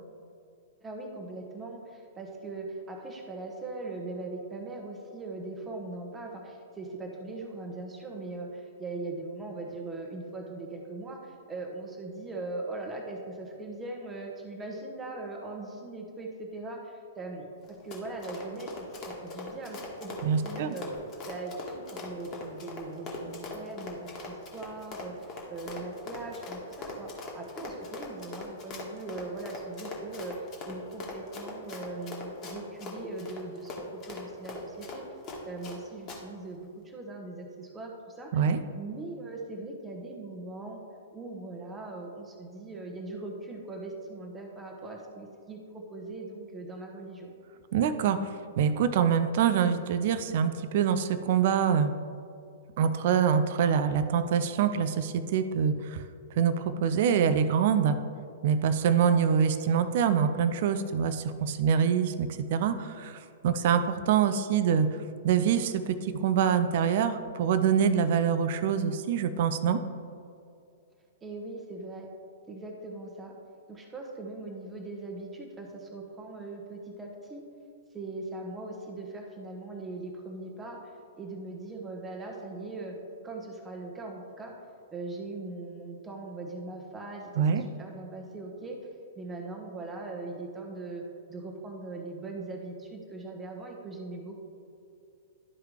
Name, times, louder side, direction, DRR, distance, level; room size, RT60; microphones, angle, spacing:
voice 1, 0.8-18.7 19.0-20.9 21.3-35.1 35.4-38.4 38.7-40.8 41.1-47.3 71.2-72.1 72.5-73.3 73.7-77.4 77.9-83.0 83.2-84.5 84.9-88.8 89.1-91.0 91.3-94.4, right 2 dB, 15° right, 1 dB, 1.1 m, -40 dB
Run, 17.6-35.8 36.1-36.2, left 3 dB, 30° left, 1.6 m, -40 dB
voice 2, 20.2-20.7 38.3-38.6 47.7-51.9 52.8-56.0 56.4-58.0 58.4-64.9 65.2-69.8 87.4-87.7, right 7 dB, 50° right, 11 dB, 0.5 m, -25 dB
12.0 x 4.8 x 3.2 m, 2.5 s
figure-of-eight pair, 105°, 0 cm